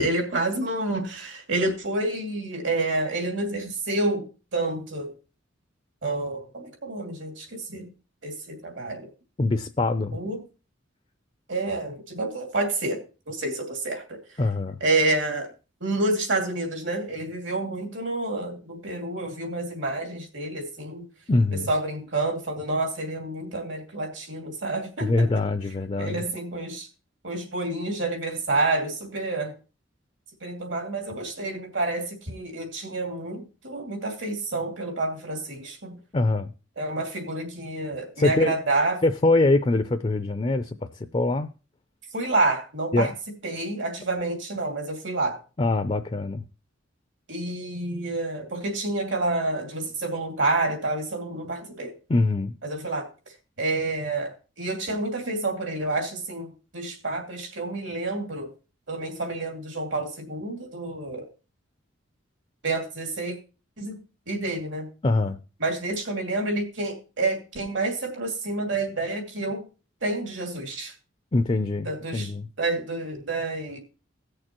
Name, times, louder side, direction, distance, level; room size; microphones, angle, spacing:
voice 1, 0.0-5.1 6.0-7.9 8.2-9.1 10.1-10.4 11.5-14.2 14.8-15.5 15.8-21.1 21.5-25.3 26.0-26.9 27.2-29.5 30.4-36.0 36.8-39.0 42.1-43.1 43.4-45.4 47.3-51.9 52.6-53.1 53.6-58.5 58.9-61.3 62.6-63.4 63.8-64.0 64.3-64.9 65.6-69.6 70.0-70.9 71.8-72.3 72.6-73.8, right 2 dB, 75° right, 2.6 m, -29 dB
voice 2, 9.4-10.2 14.4-14.8 21.3-21.7 25.0-26.2 36.1-36.5 38.2-38.6 39.0-41.5 42.9-43.1 45.6-46.4 52.1-52.5 65.0-65.4 71.3-72.5, left 2 dB, 30° left, 0.5 m, -23 dB
17.5 x 6.6 x 3.0 m
head